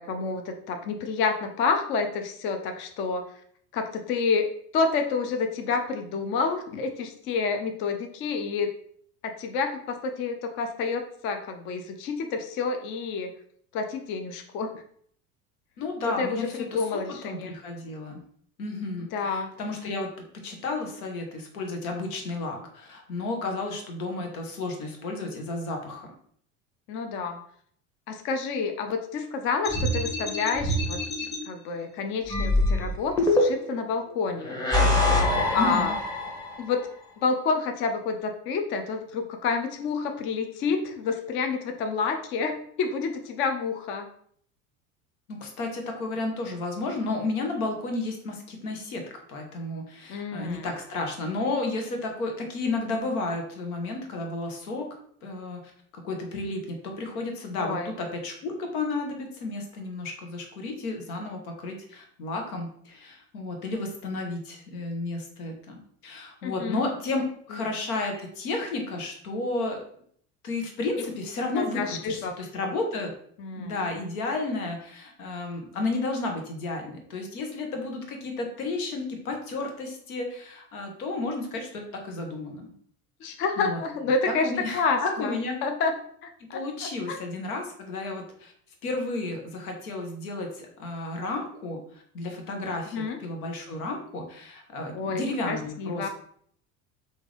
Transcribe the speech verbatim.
По-моему, это так неприятно пахло это всё, так что как-то ты кто-то это уже до тебя придумал, эти все методики, и от тебя, как по сути, тока остаётся как бы изучить это всё и платить денежку. Ну да, Кто-то у меня уже всё это с придумал опытом решение. приходило. Мгм. Да. Потому что я вот п почитала советы использовать обычный лак, но оказалось, что дома это сложно использовать из-за запаха. Ну да. А скажи, а вот ты сказала, что ты выставляешь вот как бы конечные вот эти работы сушиться на балконе. Мгм. А вот балкон хотя бы хоть закрытый, а то вдруг какая-нибудь муха прилетит, застрянет в этом лаке, и будет у тебя муха. Ну, кстати, такой вариант тоже возможен, но у меня на балконе есть москитная сетка, поэтому, э, не так М. страшно. Но если такой такие иногда бывают моменты, когда волосок, э, какой-то прилипнет, то приходится, да, вот тут Ой. опять шкурка понадобится, место немножко зашкурить и заново покрыть лаком, вот, или восстановить, э, место это. Вот, но Мгм. тем М. хороша эта техника, что ты, в И принципе, всё равно для выкрутишься. То ошибок. есть работа, да, М. идеальная, эм, она не должна быть идеальной. То есть если это будут какие-то трещинки, потертости, а, то можно сказать, что это так и задумано. Вот. Ну, это, Так у конечно, меня так у классно. меня и получилось один раз, когда я вот впервые захотела сделать, а, рамку для фотографий. Мгм. Купила большую рамку, а, Ой, деревянную красиво. просто.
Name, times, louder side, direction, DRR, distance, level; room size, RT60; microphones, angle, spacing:
voice 1, 0.0-3.3 3.7-8.7 9.2-13.3 13.7-14.7 16.1-17.5 19.1-19.5 26.9-27.4 28.1-34.6 35.5-35.9 36.6-36.9 37.2-44.1 50.1-50.7 57.6-57.9 66.4-66.8 67.5-67.6 71.5-72.3 73.4-73.7 83.2-85.3 85.6-85.9 86.2-86.6 87.1-87.2 92.9-93.2 94.9-96.1, left 4 dB, 30° left, 6 dB, 0.4 m, -29 dB
voice 2, 15.8-18.2 18.6-20.1 20.4-26.1 35.6-35.9 45.4-49.0 49.3-54.9 55.2-55.6 55.9-69.8 70.4-73.1 73.6-82.7 83.6-83.8 84.3-85.6 86.5-88.5 88.8-96.1, left 2 dB, 75° left, 3 dB, 1.0 m, -32 dB
sound 1, 29.6-31.4 32.3-33.8 34.4-36.6, left 1 dB, 10° left, 0.8 m, -24 dB
3.4 x 2.6 x 3.2 m, 0.62 s
figure-of-eight pair, 70°, 45 cm